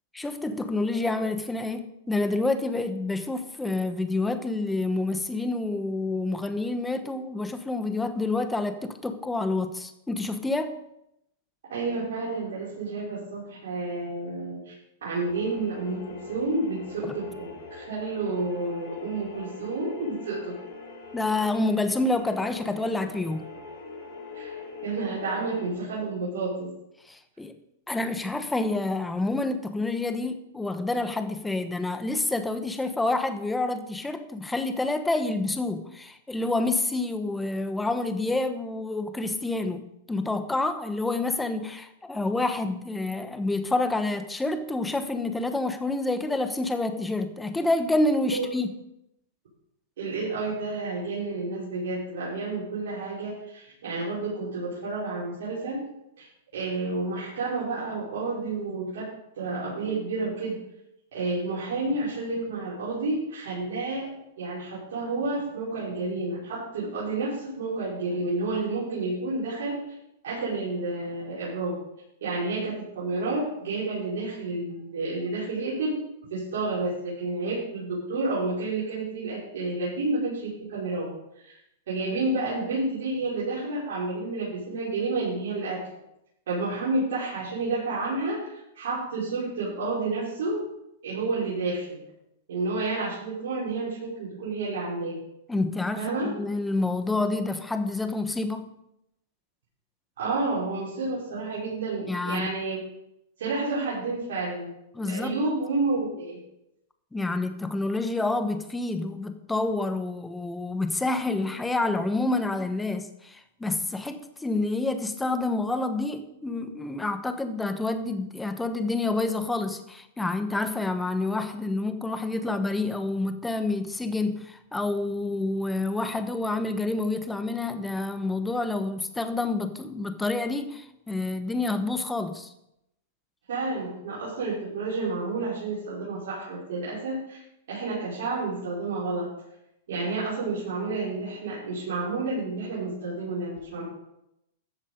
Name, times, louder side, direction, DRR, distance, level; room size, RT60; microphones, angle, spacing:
voice 1, 0.1-10.8 17.0-17.1 21.1-23.5 27.1-27.6 27.9-48.7 95.5-98.7 102.1-102.5 104.9-105.4 107.1-132.5, left 2 dB, 5° left, 9 dB, 1.0 m, -28 dB
voice 2, 11.7-14.7 15.0-20.5 24.3-26.7 48.3-48.5 50.0-55.8 56.2-56.3 56.5-59.1 59.4-60.6 61.1-64.1 64.4-69.8 70.2-71.7 72.2-75.9 76.3-81.1 81.4-81.6 81.9-85.8 86.5-90.6 91.0-92.0 92.5-95.2 96.0-96.3 100.2-102.8 103.4-104.7 105.0-106.4 133.5-137.4 137.7-139.3 139.9-143.8, right 3 dB, 75° right, -9 dB, 5.6 m, -30 dB
sound 1, 15.3-25.7, left 4 dB, 55° left, 3.8 m, -42 dB
14.0 x 7.5 x 5.2 m, 0.82 s
hypercardioid pair, 135°, 0 cm